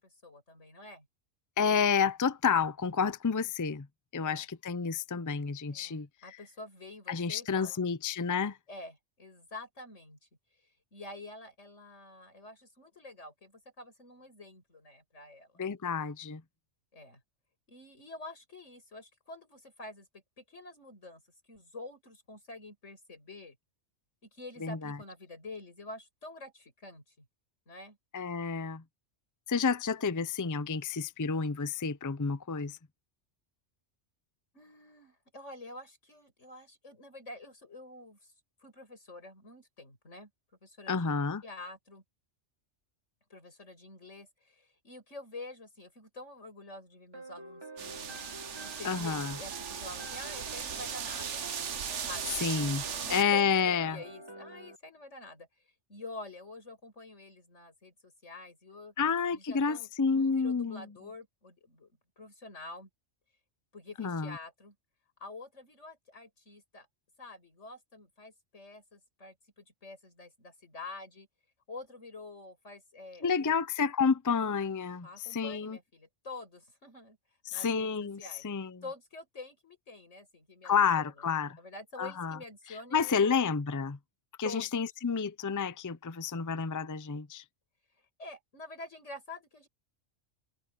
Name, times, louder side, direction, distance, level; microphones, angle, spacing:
voice 1, 0.0-1.1 4.2-4.5 5.7-7.8 8.7-10.2 10.9-15.6 16.9-17.2 17.7-21.2 21.5-23.6 24.2-27.3 27.7-28.0 34.5-38.3 38.6-40.3 40.6-41.1 41.4-42.0 43.3-48.2 48.5-51.5 51.9-52.3 52.9-55.5 55.9-58.9 59.3-61.9 62.2-62.9 63.7-64.8 65.2-66.9 67.2-71.3 71.7-73.6 75.0-77.2 77.5-77.9 78.2-78.5 78.8-83.4 84.4-84.8 88.2-89.7, left 2 dB, 85° left, 7.0 m, -47 dB
voice 2, 1.6-3.9 4.1-6.4 7.1-8.6 15.6-16.4 24.6-25.0 28.1-28.8 29.5-32.8 40.9-41.4 48.8-49.3 52.4-52.8 53.1-54.0 59.0-60.9 64.0-64.4 73.2-75.8 77.5-78.8 80.6-81.6 82.0-82.4 82.7-84.0 84.4-87.4, left 6 dB, 20° left, 0.5 m, -30 dB
sound 1, 47.1-54.8, right 1 dB, 20° right, 1.9 m, -48 dB
sound 2, 47.8-53.2, right 7 dB, 80° right, 1.4 m, -38 dB
omnidirectional pair, 1.2 m